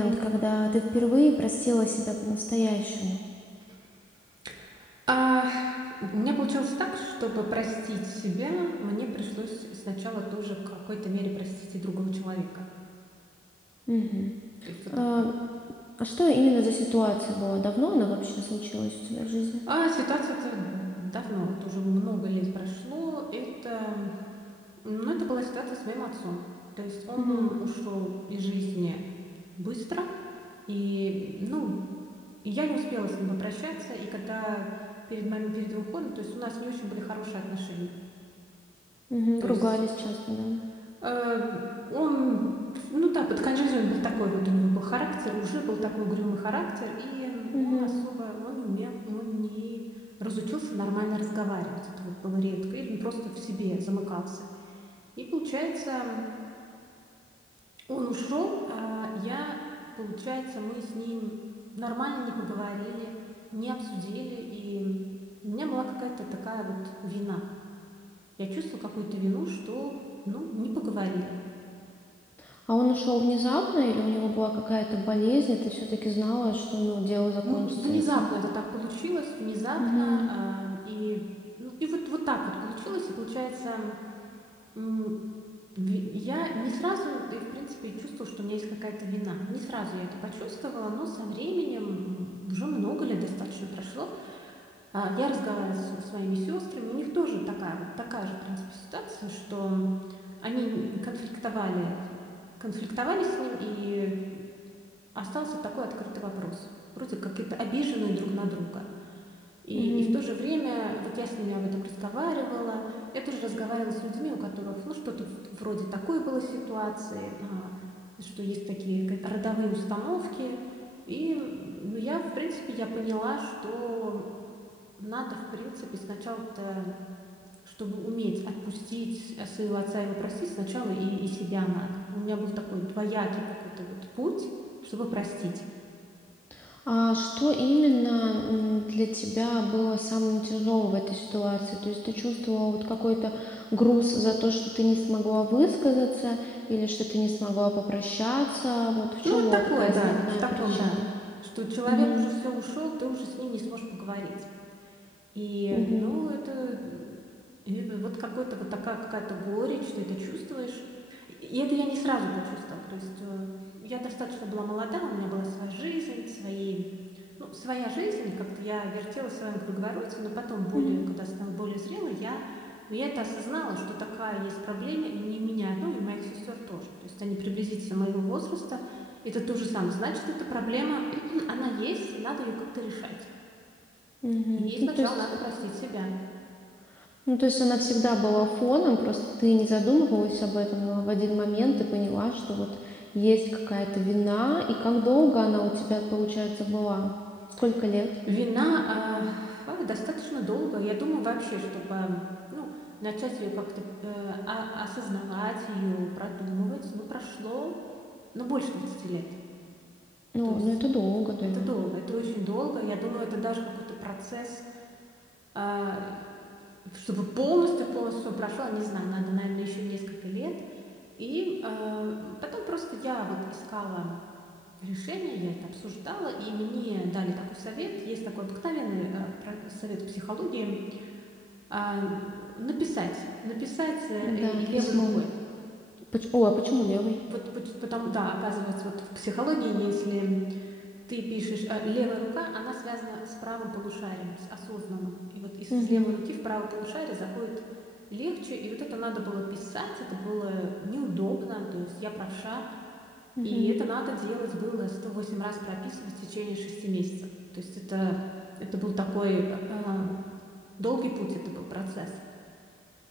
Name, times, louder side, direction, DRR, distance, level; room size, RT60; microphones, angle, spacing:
voice 1, 0.0-3.2 13.9-14.3 14.6-15.3 16.0-19.7 27.2-27.6 39.1-40.6 47.5-48.1 72.4-78.3 79.8-80.3 109.7-110.2 136.5-151.1 151.9-152.2 155.7-156.2 170.7-171.1 184.2-185.1 187.0-197.1 197.6-198.1 210.3-211.7 234.2-235.2 236.1-237.2 245.7-246.2 253.4-253.7, left 1 dB, 10° left, 2 dB, 0.5 m, -26 dB
voice 2, 5.1-12.6 14.6-15.1 19.2-19.4 19.7-24.2 24.8-26.4 26.8-29.0 29.6-30.1 30.7-31.8 32.4-34.7 35.1-38.0 39.4-39.6 41.0-41.6 41.9-49.8 50.2-54.4 55.2-56.3 57.9-59.6 60.0-61.4 61.8-63.1 63.5-65.0 65.4-67.4 68.4-69.9 70.2-71.4 77.4-81.2 81.6-84.0 84.8-85.1 85.8-94.6 94.9-99.9 100.4-102.0 102.6-104.4 105.1-106.7 106.9-108.8 109.7-117.7 118.2-120.6 121.1-124.2 125.0-126.9 127.8-134.5 134.8-135.5 149.2-151.0 151.5-154.3 155.3-157.1 157.7-160.8 161.1-163.5 163.8-166.9 167.4-172.6 172.9-183.1 184.6-186.1 198.3-202.2 202.5-202.7 203.0-207.7 208.3-209.3 210.4-210.6 211.4-214.6 215.5-216.3 216.8-220.5 221.2-224.2 224.8-231.1 231.7-235.3 237.3-240.8 241.1-247.5 248.1-252.6 253.4-257.1 257.5-258.2 258.6-260.2 260.8-262.1, right 1 dB, 25° right, 2 dB, 1.1 m, -32 dB
16.5 x 10.5 x 3.9 m, 2.5 s
head